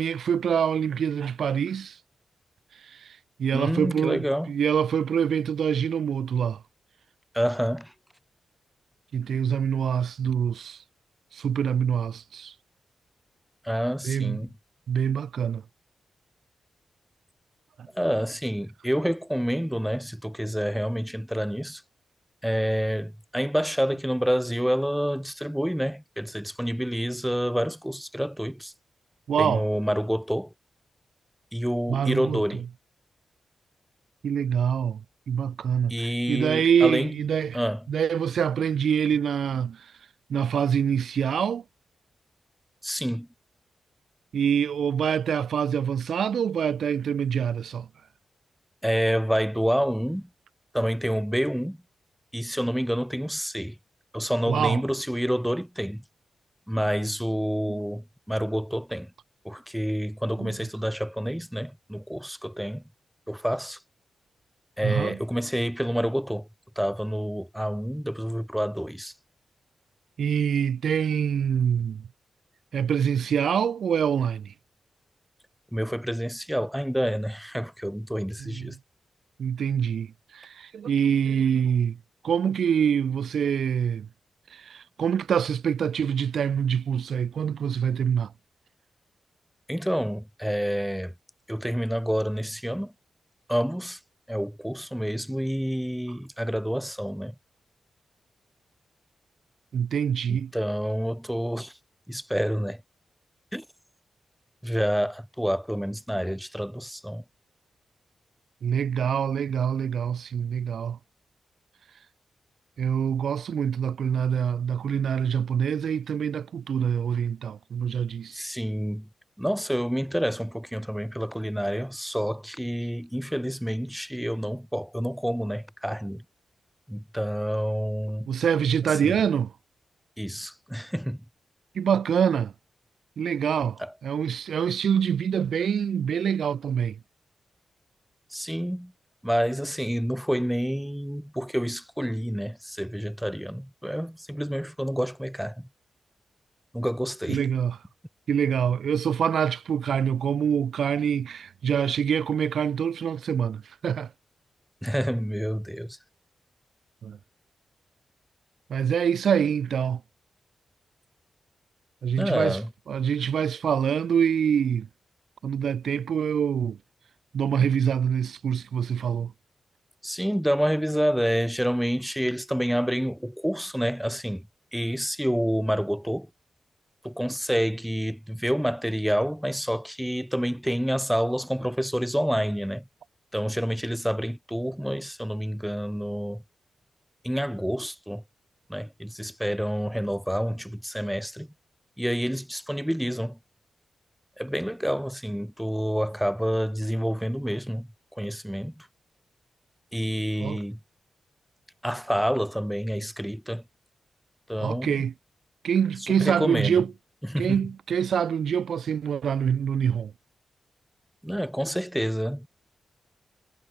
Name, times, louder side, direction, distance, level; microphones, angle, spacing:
voice 1, 0.0-2.0 2.8-6.6 9.1-10.8 11.3-12.5 14.0-14.4 14.9-15.6 29.3-29.6 31.9-32.4 34.2-35.0 35.3-37.6 37.9-39.9 40.3-41.6 44.3-47.9 54.5-54.8 60.4-60.5 64.8-65.2 70.2-72.0 72.7-74.5 78.4-78.8 79.4-80.1 80.3-82.0 82.2-84.1 84.5-88.3 99.7-100.5 108.6-111.0 112.8-118.5 128.3-129.5 131.7-132.5 133.2-137.0 147.3-147.8 148.3-154.1 157.0-157.2 158.7-160.0 162.0-162.6 162.9-164.9 165.4-166.8 167.3-169.3 200.4-200.6 204.6-205.1 205.6-206.9 207.4-210.1, right 8 dB, 75° right, 1.5 m, -25 dB
voice 2, 3.5-4.5 7.3-7.9 13.6-14.5 17.9-21.8 22.4-28.7 29.4-30.5 31.5-32.6 35.9-37.1 37.5-37.8 42.8-43.3 48.8-50.3 50.7-51.8 52.3-53.8 54.1-56.0 56.7-59.1 59.4-62.8 63.3-63.8 64.8-66.5 66.8-69.1 75.7-78.8 89.7-91.1 91.5-92.9 93.5-94.0 94.3-97.3 100.3-101.8 102.1-102.8 103.5-103.7 104.6-107.2 118.3-119.1 119.4-126.2 126.9-128.3 128.9-129.2 130.2-131.2 133.8-133.9 138.3-138.9 139.2-145.7 146.7-147.4 154.8-156.0 162.2-162.7 170.0-174.4 174.7-176.3 177.0-182.9 183.3-186.4 187.2-188.2 188.7-191.5 192.0-193.4 194.4-198.9 199.9-200.8 201.8-203.6 204.5-205.0 206.1-206.8 207.3-207.6 211.2-212.5, equal, ahead, 2.6 m, -28 dB
wide cardioid pair, 180°, 0 cm